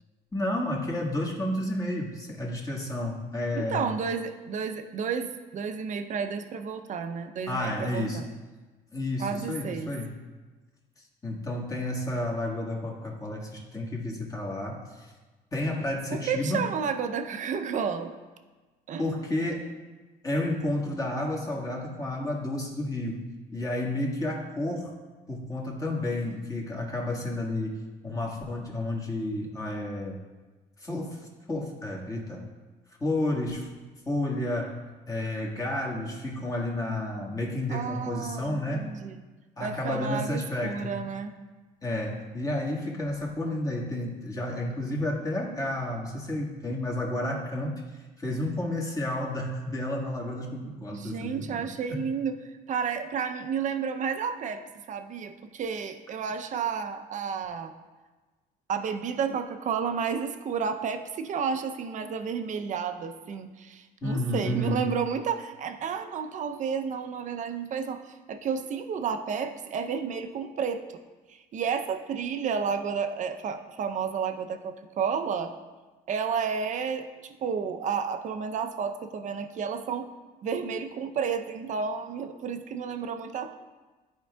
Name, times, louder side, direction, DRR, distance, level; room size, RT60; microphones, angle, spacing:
voice 1, 0.3-4.0 7.5-8.2 8.9-10.1 11.0-15.1 15.5-16.6 19.0-19.7 20.2-23.2 23.5-24.9 25.3-27.7 28.0-30.2 30.8-32.4 33.0-33.7 34.1-34.8 35.1-38.9 39.6-40.9 41.8-51.6 51.9-52.0 64.0-64.8, left 1 dB, 20° left, -2 dB, 1.4 m, -31 dB
voice 2, 3.5-8.2 9.2-9.9 16.1-18.1 18.9-19.1 37.7-39.2 39.6-41.4 50.9-52.4 52.7-57.7 58.7-71.0 71.3-75.5 76.1-80.1 80.4-83.5, right 6 dB, 45° right, 7 dB, 0.6 m, -31 dB
11.5 x 4.7 x 2.3 m, 1.3 s
cardioid pair, 110°, 17 cm